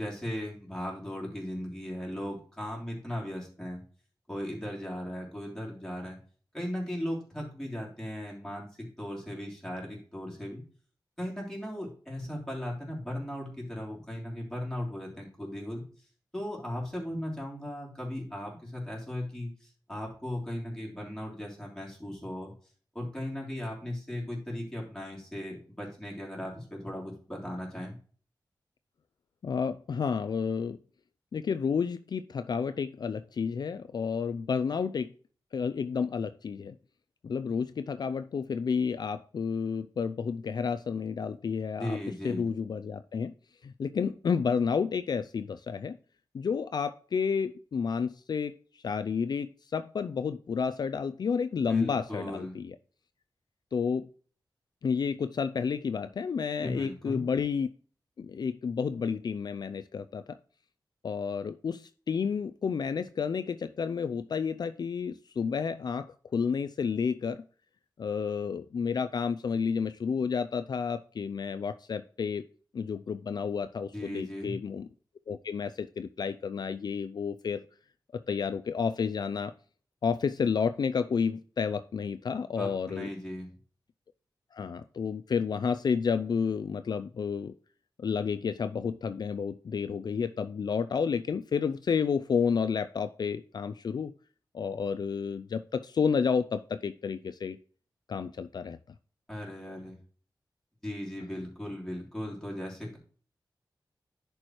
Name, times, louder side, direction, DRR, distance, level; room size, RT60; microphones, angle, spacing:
voice 1, 0.0-3.8 4.3-6.2 6.5-8.7 9.0-10.6 11.2-15.8 16.3-19.5 19.9-22.5 22.9-27.9 41.8-42.4 51.7-52.6 56.6-57.2 73.9-74.5 82.6-83.5 99.3-100.0 100.8-103.0, left 1 dB, 5° left, -3 dB, 3.1 m, -37 dB
voice 2, 29.4-30.8 31.3-35.1 35.5-36.7 37.2-42.0 42.2-43.3 43.6-46.0 46.3-48.5 48.8-52.8 53.7-54.1 54.8-57.7 58.2-60.2 61.0-66.1 66.3-67.4 68.0-72.4 72.7-74.9 75.3-77.6 78.3-79.5 80.0-83.1 84.5-87.5 88.0-94.1 94.5-97.6 98.1-98.8, left 6 dB, 60° left, 11 dB, 0.3 m, -30 dB
10.5 x 4.6 x 3.1 m, 0.43 s
wide cardioid pair, 95°, 8 cm